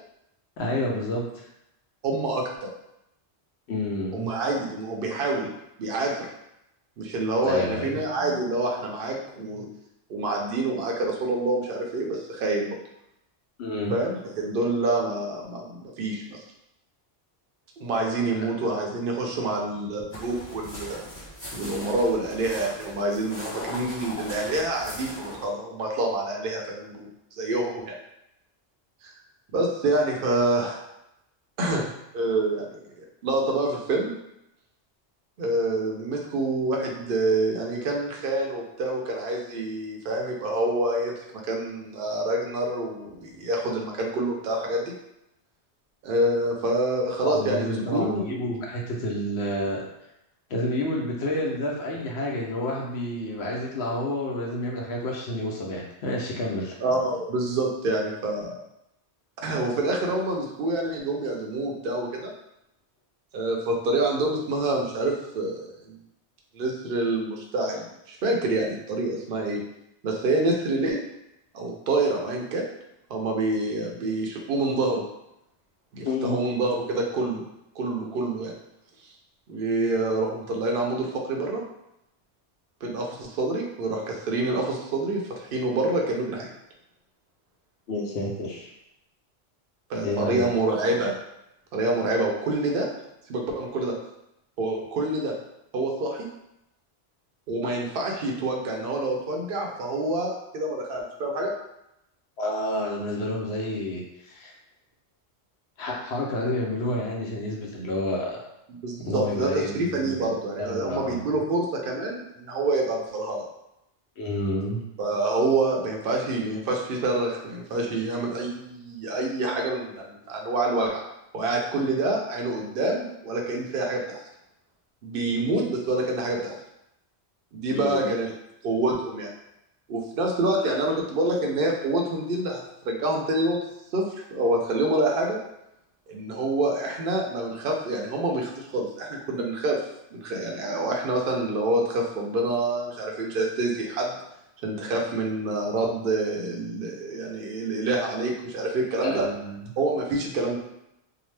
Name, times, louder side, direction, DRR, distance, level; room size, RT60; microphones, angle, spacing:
voice 1, 0.6-1.5 3.7-4.3 7.4-8.0 13.6-13.9 47.2-49.8 50.5-56.7 76.0-76.4 87.9-88.7 90.0-90.5 102.4-104.5 105.8-108.4 109.1-110.3 110.6-111.4 114.2-114.8 127.7-128.1 130.6-130.7 149.0-149.7, left 1 dB, 70° left, -2 dB, 0.9 m, -29 dB
voice 2, 2.0-2.7 4.1-5.5 5.8-6.3 7.0-9.7 10.1-12.7 13.9-16.4 17.8-21.0 21.5-27.1 27.4-27.9 29.0-29.1 29.5-30.8 31.6-31.9 32.1-34.1 35.4-41.1 41.5-44.9 46.0-48.4 56.8-58.6 59.4-62.3 63.3-66.0 66.5-69.6 70.0-71.0 71.5-72.6 73.1-75.0 75.9-77.4 77.8-78.5 79.5-81.6 82.8-86.5 89.9-91.2 91.7-92.9 93.3-93.9 94.6-95.3 95.7-96.3 97.5-101.5 108.8-113.4 115.0-121.0 121.3-124.2 125.0-126.5 127.5-128.3 128.6-129.3 129.9-133.6 133.9-135.4 136.1-139.8 140.1-144.1 144.6-149.2 149.8-150.6, right 2 dB, 60° right, 0 dB, 0.7 m, -27 dB
sound 1, 20.1-25.5, left 1 dB, 15° left, 0.7 m, -39 dB
2.8 x 2.1 x 3.2 m, 0.84 s
omnidirectional pair, 1.1 m